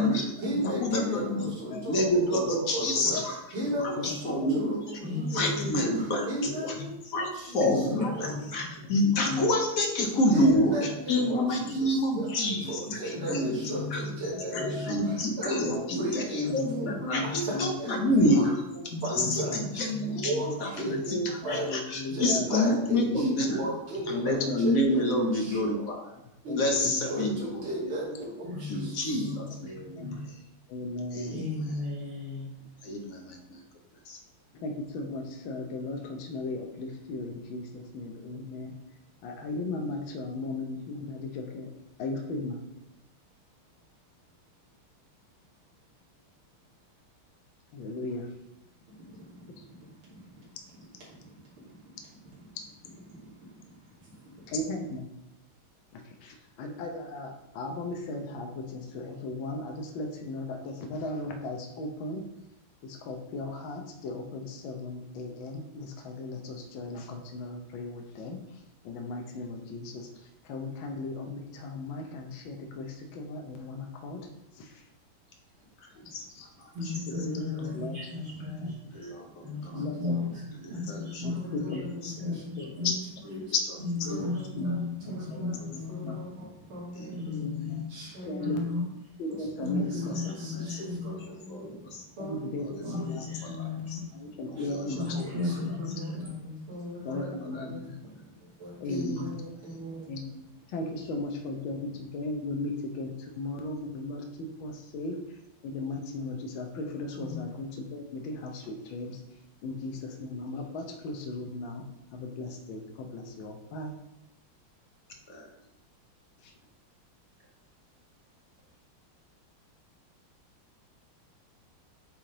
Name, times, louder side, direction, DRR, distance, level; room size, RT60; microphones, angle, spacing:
voice 1, 0.0-8.5 10.3-15.6 16.0-18.6 19.0-21.7 22.1-25.9 26.4-29.3 49.1-50.3 50.7-52.5 53.5-54.9 76.0-76.1 77.7-77.8 79.2-79.3 80.1-80.3 81.3-82.0 82.3-82.4 82.8-82.9 83.3-83.5 84.1-85.5 85.9-87.2 87.9-88.6 89.3-89.5 89.8-93.1 94.5-96.1 96.7-100.1, right 1 dB, 80° right, -8 dB, 3.3 m, -37 dB
voice 2, 0.5-1.5 1.9-3.3 3.8-4.8 5.3-6.7 7.1-10.8 11.1-14.0 14.5-18.6 18.9-20.7 21.1-23.7 24.1-26.0 26.6-27.7 28.7-30.0 31.1-31.3 32.8-33.6 34.1-34.2 76.1-76.2 78.9-79.4 80.9-81.0 82.0-82.1 87.0-87.1 90.7-91.2 91.5-92.0 92.6-92.8 94.5-95.3 97.1-97.6 99.0-99.2 115.3-115.5, left 1 dB, 55° left, 2 dB, 1.1 m, -28 dB
voice 3, 5.0-5.7 6.4-6.9 7.8-8.4 9.2-9.4 10.3-10.9 13.1-14.2 14.6-14.9 16.4-16.9 17.2-17.4 19.1-19.6 19.9-20.5 20.9-21.0 28.4-30.3 31.3-32.6 76.7-79.1 79.4-83.0 83.2-83.3 83.8-86.2 87.1-87.9 88.4-88.8 89.6-91.2 92.8-94.0 94.9-96.6 96.9-97.2 107.2-107.5, left 3 dB, 30° right, -5 dB, 1.9 m, -36 dB
voice 4, 14.5-15.2 15.7-15.9 16.5-16.6 17.1-17.7 18.1-18.3 19.2-19.4 20.3-20.4 20.8-21.0 21.4-22.4 23.1-23.2 24.2-24.6 26.5-27.3 29.1-29.4 30.0-30.2 30.7-31.3 34.5-38.7 39.2-41.7 42.0-42.6 47.7-48.3 54.5-55.0 55.9-62.2 62.8-68.4 68.8-70.1 70.4-74.3 74.6-74.7 76.0-76.1 76.3-76.4 77.2-78.0 79.7-80.1 81.2-81.8 82.3-82.7 83.5-83.6 84.0-84.3 84.6-84.7 85.3-85.4 85.7-86.2 87.3-87.8 88.3-88.6 89.2-90.1 92.2-92.7 93.1-93.2 94.1-95.3 97.0-97.9 98.8-99.3 100.1-100.4 100.7-105.2 105.6-109.2 109.6-111.8 112.1-113.9, left 2 dB, 70° left, 3 dB, 1.6 m, -36 dB
8.6 x 3.6 x 3.7 m, 0.90 s
omnidirectional pair, 2.3 m